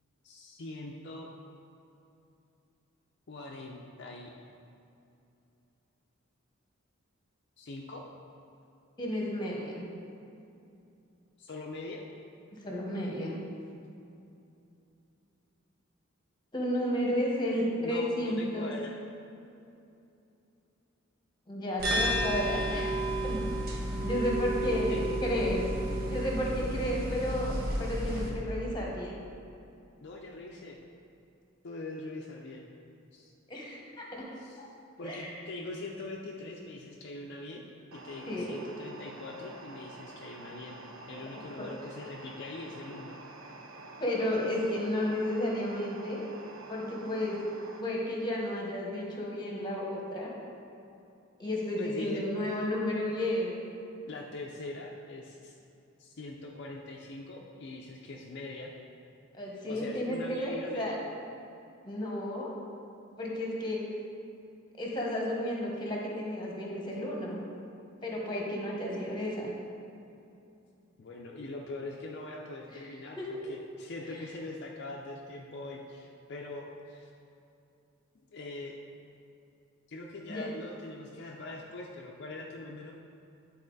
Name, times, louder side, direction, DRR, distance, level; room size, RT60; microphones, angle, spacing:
voice 1, 0.2-1.3 3.3-4.3 7.6-8.1 11.4-12.0 17.8-19.0 24.6-25.2 30.0-30.8 31.6-32.6 33.1-33.3 34.4-34.6 35.0-37.6 37.9-40.8 41.1-43.2 51.8-52.7 54.1-55.6 56.0-58.7 59.7-61.0 71.0-77.1 78.1-78.8 79.9-83.0, left 2 dB, 55° left, -1 dB, 0.5 m, -42 dB
voice 2, 9.0-9.8 12.6-13.3 16.5-18.7 21.5-22.9 23.2-23.4 23.7-25.6 26.1-29.1 33.5-34.7 35.0-35.3 38.3-38.5 41.5-41.7 44.0-46.2 46.7-47.4 47.8-50.3 51.4-53.6 59.3-61.0 61.8-62.5 63.2-63.8 64.8-67.4 68.0-69.5 73.2-73.3 80.3-80.5, left 1 dB, 20° left, -2 dB, 1.2 m, -32 dB
sound 1, 21.8-28.3, right 1 dB, 50° right, 1.2 m, -32 dB
sound 2, 37.9-47.8, right 2 dB, 80° right, 0.7 m, -48 dB
9.8 x 4.2 x 4.0 m, 2.7 s
head